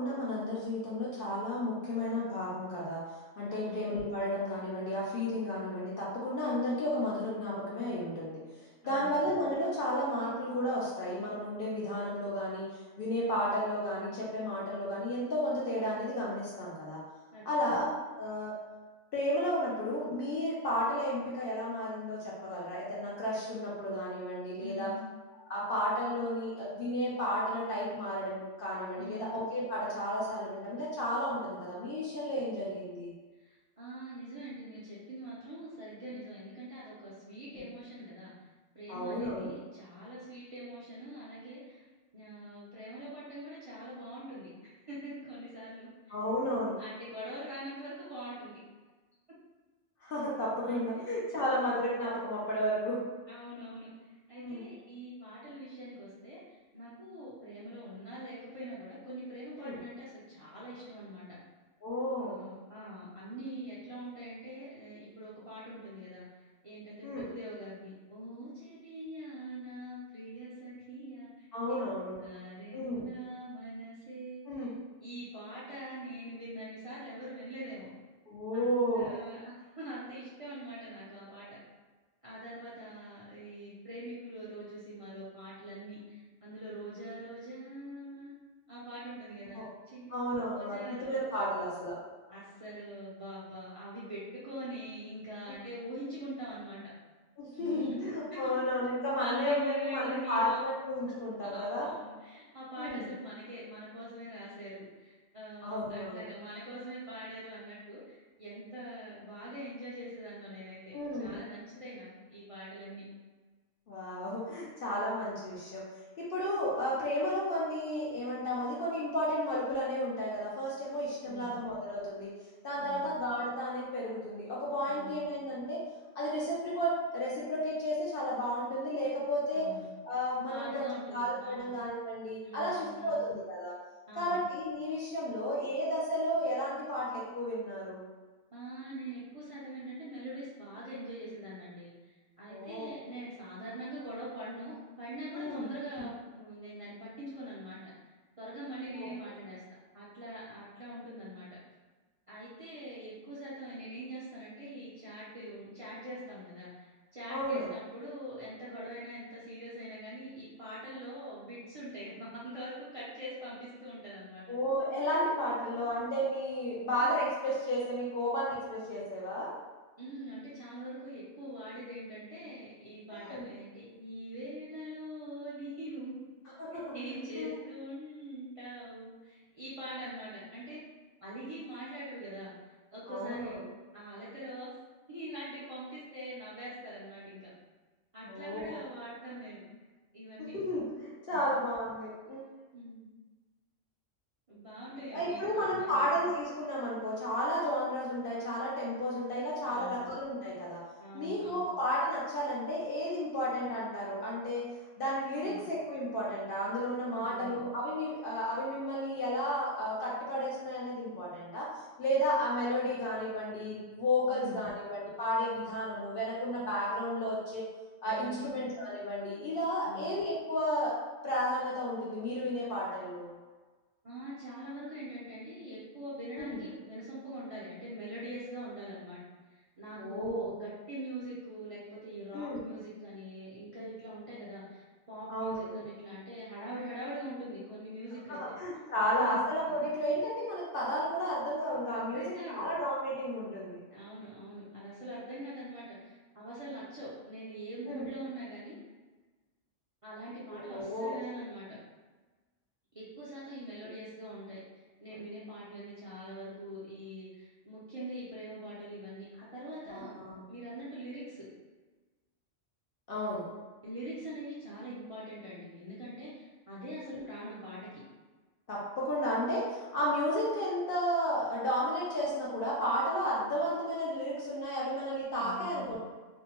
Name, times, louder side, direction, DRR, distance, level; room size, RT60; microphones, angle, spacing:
voice 1, 0.0-3.0 3.4-8.4 8.8-17.0 17.5-17.9 18.2-18.6 19.1-24.9 25.5-33.1 37.5-37.6 38.9-39.5 46.1-46.8 50.0-53.0 54.3-54.7 59.6-59.8 61.8-62.4 67.0-67.3 71.5-72.2 72.7-73.1 74.5-74.7 78.3-79.1 89.5-89.7 90.1-92.0 97.4-101.9 102.8-103.1 105.6-106.3 110.9-111.4 113.9-115.9 116.2-122.3 122.6-125.8 126.2-129.7 130.1-133.7 134.1-138.0 142.5-143.0 145.3-146.1 149.0-149.1 157.3-157.7 164.5-169.5 173.1-173.4 176.6-176.9 177.3-177.5 183.1-183.6 188.2-188.8 190.4-192.4 195.1-200.8 201.1-204.6 205.0-211.7 212.0-217.6 218.0-220.9 221.2-223.3 226.4-226.6 230.0-230.5 232.3-232.6 235.3-235.6 238.3-243.8 247.9-248.1 250.5-251.2 259.9-260.4 263.1-263.5 267.1-267.3 268.7-276.0, equal, 60° left, -5 dB, 0.7 m, -33 dB
voice 2, 3.5-3.8 8.8-9.1 17.3-17.8 24.6-25.0 29.0-29.3 33.8-38.5 38.7-41.8 42.1-45.9 46.8-48.6 50.7-51.0 53.3-53.9 54.3-61.4 62.2-71.8 72.2-74.7 75.0-77.9 78.5-81.5 82.2-88.3 88.7-91.5 92.3-96.8 97.5-98.0 98.3-98.7 99.1-100.6 101.4-113.0 121.2-121.6 122.8-123.1 124.8-125.2 129.5-129.9 130.4-131.7 132.4-133.2 134.1-134.4 138.5-147.9 148.4-149.6 149.9-151.5 152.3-164.4 167.0-167.2 170.0-176.1 176.7-180.8 181.2-182.5 182.9-183.6 183.9-184.7 185.1-187.5 188.1-189.6 190.1-190.5 192.2-192.4 192.7-193.1 194.5-196.0 199.7-200.0 201.0-201.7 205.4-205.6 207.2-207.6 214.3-214.7 218.0-218.5 219.8-220.0 224.0-229.2 229.5-238.5 239.2-239.4 241.9-242.7 243.9-248.7 250.0-251.7 252.9-254.6 255.0-260.2 260.5-261.4 263.8-268.0 275.4-276.0, right 1 dB, 45° right, -10 dB, 0.4 m, -44 dB
2.6 x 2.1 x 2.9 m, 1.3 s
omnidirectional pair, 1.3 m